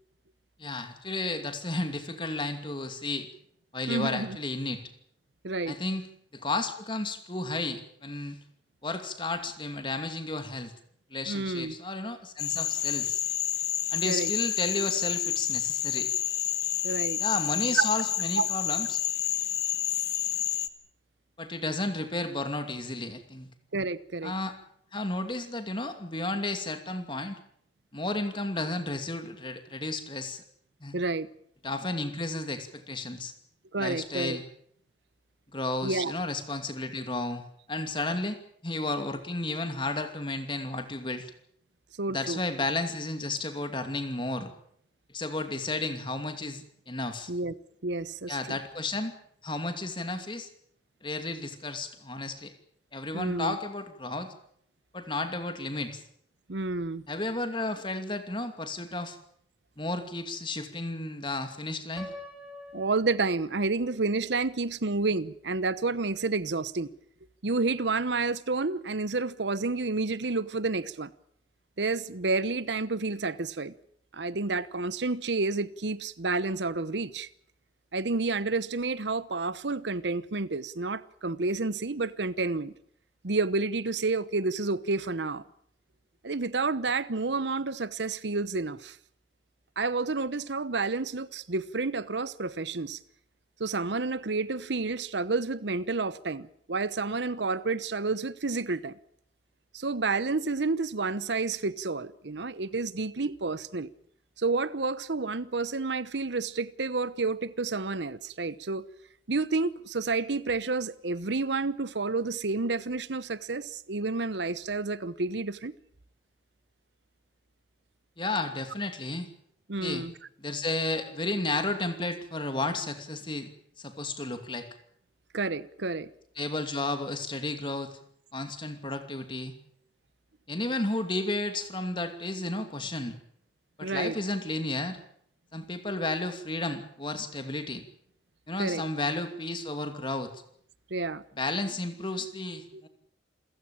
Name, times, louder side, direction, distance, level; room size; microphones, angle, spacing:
voice 1, 0.6-3.3 3.7-4.8 5.7-6.1 6.3-8.4 8.8-10.7 11.1-13.2 13.9-16.1 17.2-19.0 21.4-23.5 24.2-24.6 24.9-27.4 27.9-30.4 30.8-31.0 31.6-33.3 33.8-34.4 35.5-38.4 38.6-41.3 42.1-44.5 45.1-47.3 48.3-49.1 49.4-50.5 51.0-52.5 52.9-54.3 54.9-56.0 57.1-59.2 59.8-62.1 118.2-119.3 119.8-120.0 120.4-123.5 123.8-124.7 126.4-127.9 128.3-129.5 130.5-133.2 133.8-135.0 135.5-137.8 138.5-140.3 141.4-142.9, left 2 dB, 25° left, 2.6 m, -32 dB
voice 2, 3.9-4.4 5.4-5.8 11.3-11.7 14.0-14.3 16.8-17.2 17.8-17.9 18.4-18.5 23.7-24.3 30.9-31.3 33.7-34.4 35.8-36.1 42.0-42.4 47.3-47.6 47.8-48.6 53.1-53.6 56.5-57.1 62.7-66.9 67.4-71.1 71.8-73.7 74.1-77.3 77.9-82.7 83.2-85.4 86.2-89.0 89.8-93.0 93.6-99.0 99.7-103.9 104.4-108.8 109.3-115.7 119.7-120.1 125.3-126.1 133.8-134.2 138.6-138.8 140.9-141.2 142.7-142.8, right 3 dB, 75° right, 1.0 m, -30 dB
Frog, 12.4-20.7, left 12 dB, 65° left, 1.4 m, -29 dB
Piano, 62.0-63.9, left 2 dB, ahead, 4.4 m, -45 dB
28.5 x 15.0 x 8.9 m
head